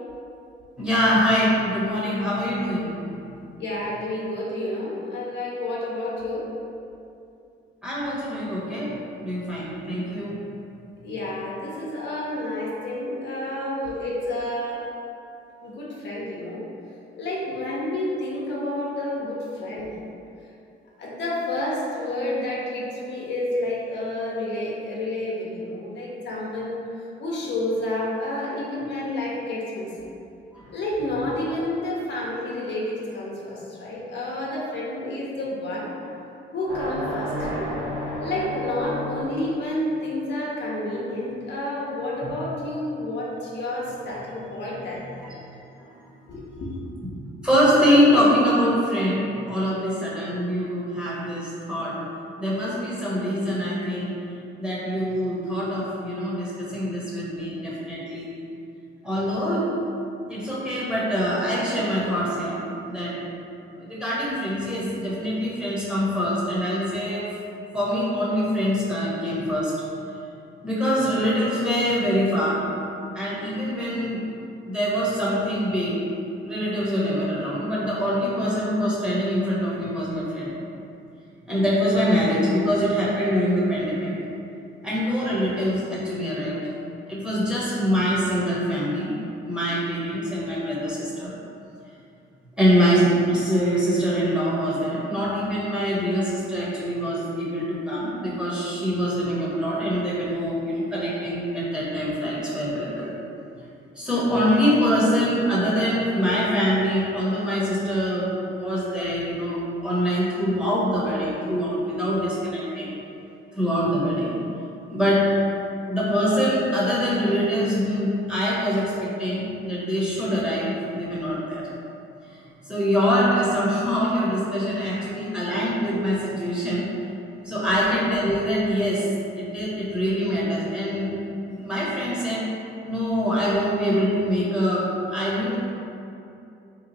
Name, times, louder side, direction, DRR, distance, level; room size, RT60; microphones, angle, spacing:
voice 1, 0.8-2.9 7.8-10.4 30.5-30.7 42.2-42.3 45.2-45.3 45.8-46.1 47.4-52.0 52.4-54.2 54.6-58.3 59.0-59.7 60.3-63.2 63.7-67.3 67.7-69.7 70.6-72.7 73.1-74.3 74.6-76.1 76.4-80.5 81.5-84.2 84.8-86.6 87.1-89.2 89.4-91.4 92.6-103.1 104.0-113.0 113.6-114.4 114.9-115.3 115.9-121.6 122.7-126.9 127.4-129.1 129.3-132.5 132.9-135.6, equal, 5° right, -8 dB, 1.0 m, -24 dB
voice 2, 3.6-6.5 11.0-14.9 15.6-16.6 17.2-19.9 21.0-26.8 27.2-29.9 30.7-36.1 36.5-37.8 38.2-45.2 46.3-46.7 126.7-126.8 127.7-127.9, left 1 dB, 60° left, -4 dB, 0.8 m, -30 dB
sound 1, 36.6-39.5, left 1 dB, 60° right, 1.5 m, -31 dB
2.9 x 2.4 x 4.0 m, 2.6 s
cardioid pair, 90°, 20 cm